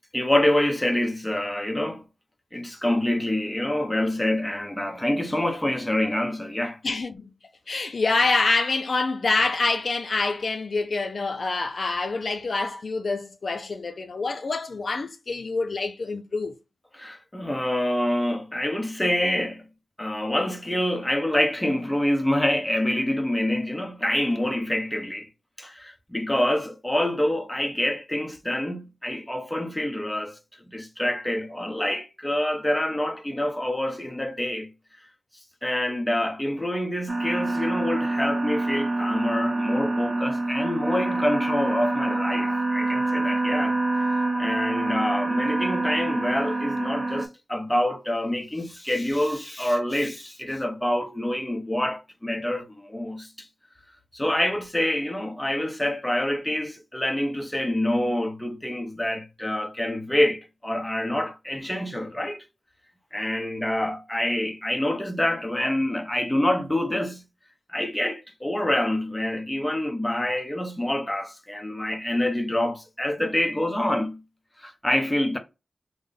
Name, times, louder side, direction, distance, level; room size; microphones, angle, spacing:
voice 1, 0.1-2.0 2.5-6.8 16.9-19.6 20.0-25.3 25.6-30.4 30.7-34.7 35.6-43.8 44.4-53.5 54.1-62.4 63.1-67.2 67.7-74.2 74.6-75.4, left 1 dB, 10° left, 0.9 m, -26 dB
voice 2, 6.8-7.3 7.7-16.5, left 3 dB, 70° left, 0.5 m, -26 dB
sound 1, 37.1-47.3, right 2 dB, 35° right, 0.7 m, -26 dB
3.5 x 2.1 x 3.6 m
cardioid pair, 60°, 0 cm